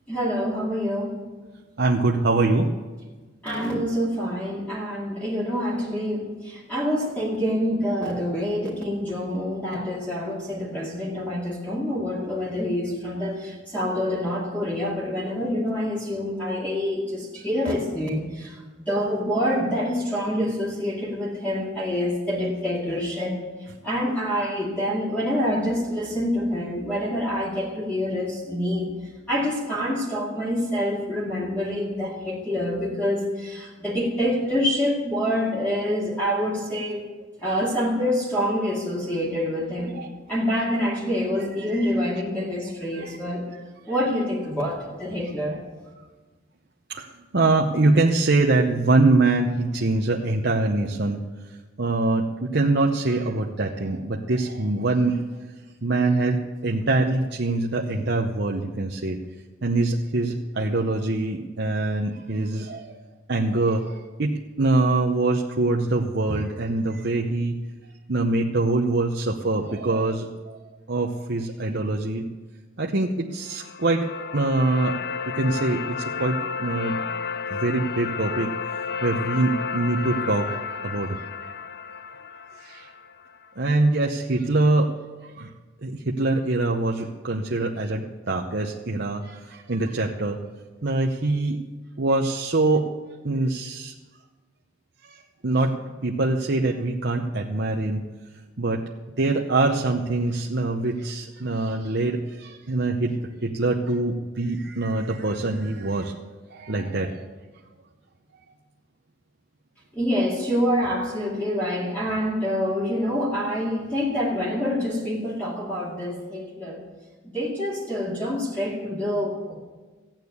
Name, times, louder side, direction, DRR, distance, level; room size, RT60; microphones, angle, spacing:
voice 1, 0.1-1.2 3.4-23.4 23.8-28.9 29.3-37.1 37.4-40.0 40.3-43.5 43.9-45.6 109.9-116.8 117.2-119.5, equal, 10° left, -5 dB, 2.2 m, -26 dB
voice 2, 1.8-2.7 37.5-37.6 39.9-40.1 41.6-41.8 42.9-43.2 43.5-43.6 46.9-51.2 51.8-55.2 55.8-59.2 59.6-63.0 63.3-67.6 68.1-70.6 70.9-72.3 72.8-74.1 74.3-75.0 75.3-77.0 77.5-80.6 80.8-81.2 82.6-82.9 83.6-84.9 85.2-85.5 85.8-90.4 90.8-91.6 92.0-92.9 93.2-93.9 95.0-98.0 98.6-98.8 99.2-106.1 106.5-107.2, right 2 dB, 60° right, 0 dB, 0.8 m, -24 dB
sound 1, 73.4-83.5, left 6 dB, 55° left, 0.6 m, -32 dB
15.0 x 9.1 x 8.2 m, 1.3 s
head